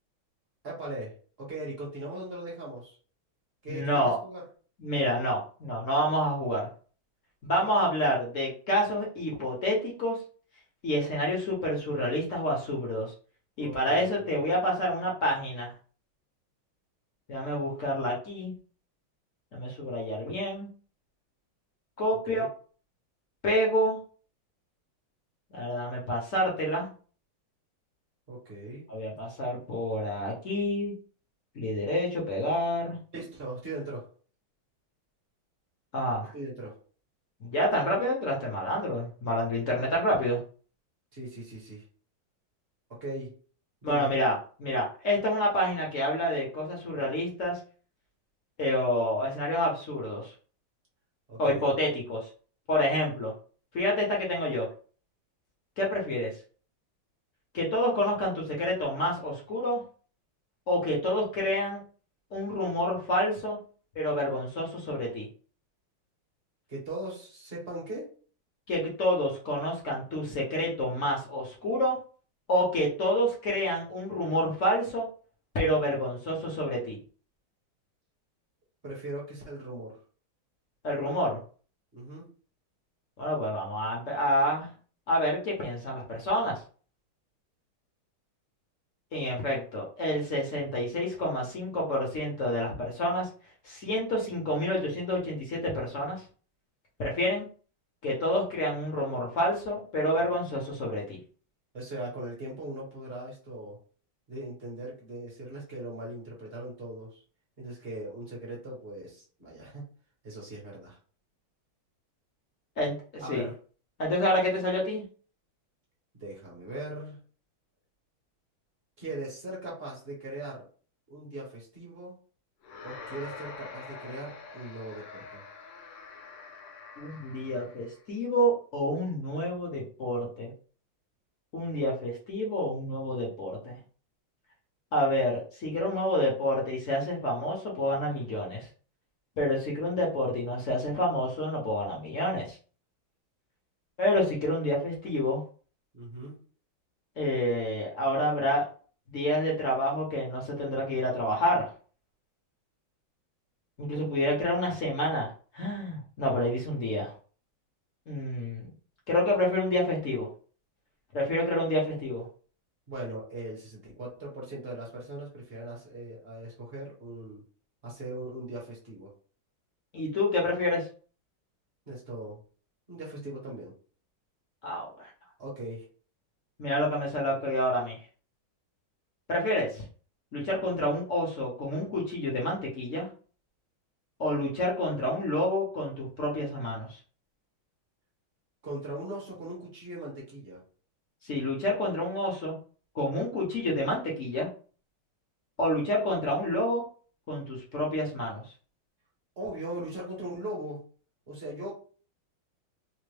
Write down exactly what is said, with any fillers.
Épale. Ok, Eri, continuamos donde lo dejamos. ¿Qué, qué quieres No, jugar? mira, no, no, no vamos a jugar. Vamos a hablar de casos hipotéticos y escenarios súper surrealistas o absurdos. Y Ok. para eso te voy a pasar una página. Déjame buscarla aquí. Déjame subrayar bien. Ok. Copio, pego. Déjame pasártela. Ok. La voy a pasar por aquí. Clic derecho, pegar. Listo, estoy dentro. Ah, Estoy dentro. ya tan rápido entraste, malandro. Malandro, internet tan rápido. Sí, sí, sí, sí. Ok, Bueno, dime. mira, mira, esta es una página que habla de cosas surrealistas eh, o escenarios absurdos Ok. o hipotéticos. Por ejemplo, fíjate esta que tengo yo. ¿Qué prefieres? ¿Que todos conozcan tu secreto más oscuro o que todos crean un rumor falso pero vergonzoso sobre ti? ¿Que todos sepan qué? ¿Que todos conozcan tu secreto más oscuro o que todos crean un rumor falso pero vergonzoso sobre ti? Prefiero que sea el rumor. El rumor. Ujú. Bueno, pues vamos a, a, a ver qué piensan las personas. En efecto, el sesenta y seis coma cinco por ciento de las personas, ciento cinco mil ochocientas ochenta y siete personas, prefieren que todos crean un rumor falso pero vergonzoso sobre ti. O sea, con el tiempo uno podrá esto de entender, de decirles que lo malinterpretaron todos. Entonces que un secreto, pues, vaya, eso sí es verdad. Ent- A ver, sí. Entonces, ¿ahora qué te salió a ti? déjame ver. ¿Quieres ser capaz de crear un día festivo o quieres ser capaz de crear un nuevo deporte? ¿Un día festivo o un nuevo deporte? Un día festivo o un nuevo deporte. A ver, si creo un nuevo deporte y se hace famoso, puedo ganar millones. Pero si creo un deporte y no se hace famoso, no puedo ganar millones. Pero si creo un día festivo, Ujú. eh, ahora habrá días de trabajo que no se tendrá que ir a trabajar. Incluso pudiera crear una semana. No, pero ahí dice un día. Mm, creo que prefiero un día festivo. Prefiero crear un día festivo. Bueno, el sesenta y cuatro por ciento de las personas prefieren as- eh, a escoger un, hacer un, un día festivo. ¿Y tú qué prefieres? Esto, un día festivo también. Ah, bueno. Ok, Mira lo que me sale aquí ahora a mí. ¿Prefieres luchar contra un oso con un cuchillo de mantequilla o luchar contra un lobo con tus propias manos? contra un oso con un cuchillo de mantequilla. Sí, luchar contra un oso con un cuchillo de mantequilla o luchar contra un lobo con tus propias manos. Obvio, luchar contra un lobo. O sea, yo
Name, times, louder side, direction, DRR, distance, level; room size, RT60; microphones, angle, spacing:
voice 1, 0.6-3.0 3.6-4.4 7.6-7.8 13.6-14.6 22.2-22.5 28.3-28.9 33.1-34.1 36.3-36.8 41.1-41.8 42.9-43.4 43.8-44.1 51.3-51.7 66.7-68.1 78.8-80.0 81.9-82.3 101.7-103.8 104.3-107.2 107.6-109.9 110.2-111.0 113.2-113.5 116.1-117.2 119.0-120.7 121.1-122.2 122.8-125.4 145.9-146.4 162.9-167.4 167.8-169.1 171.9-172.4 172.9-173.7 175.4-175.9 188.6-190.6 199.4-200.9 201.3-201.7, right 1 dB, 35° right, -3 dB, 1.0 m, -39 dB
voice 2, 3.7-4.2 4.8-6.7 7.4-10.2 10.8-13.1 13.6-15.7 17.3-18.5 19.5-20.7 22.0-22.5 23.4-24.0 25.5-26.9 28.9-30.9 31.5-33.0 35.9-36.3 37.4-40.4 43.8-47.6 48.6-50.3 51.4-52.3 52.7-53.3 53.7-54.7 55.8-56.3 57.5-59.8 60.7-61.8 62.3-63.6 63.9-65.3 68.7-72.0 72.5-75.1 75.5-77.0 80.8-81.4 83.2-84.7 85.1-86.6 89.1-93.3 93.6-96.2 97.0-97.5 98.0-101.2 112.8-113.4 114.0-115.0 127.0-130.5 131.5-133.8 134.9-138.7 139.4-142.6 144.0-145.4 147.2-148.6 149.1-151.7 153.8-157.1 158.1-158.7 159.1-160.3 161.1-162.3 169.9-170.9 174.6-175.1 176.6-178.0 179.3-179.8 180.3-183.1 184.2-187.0 191.2-192.5 192.9-194.5 195.6-196.8 197.3-198.5, left 1 dB, 50° left, -2 dB, 1.0 m, -28 dB
sound 1, 122.6-128.0, left 4 dB, 75° left, 1.4 m, -45 dB
3.4 x 2.0 x 3.2 m, 0.39 s
omnidirectional pair, 2.2 m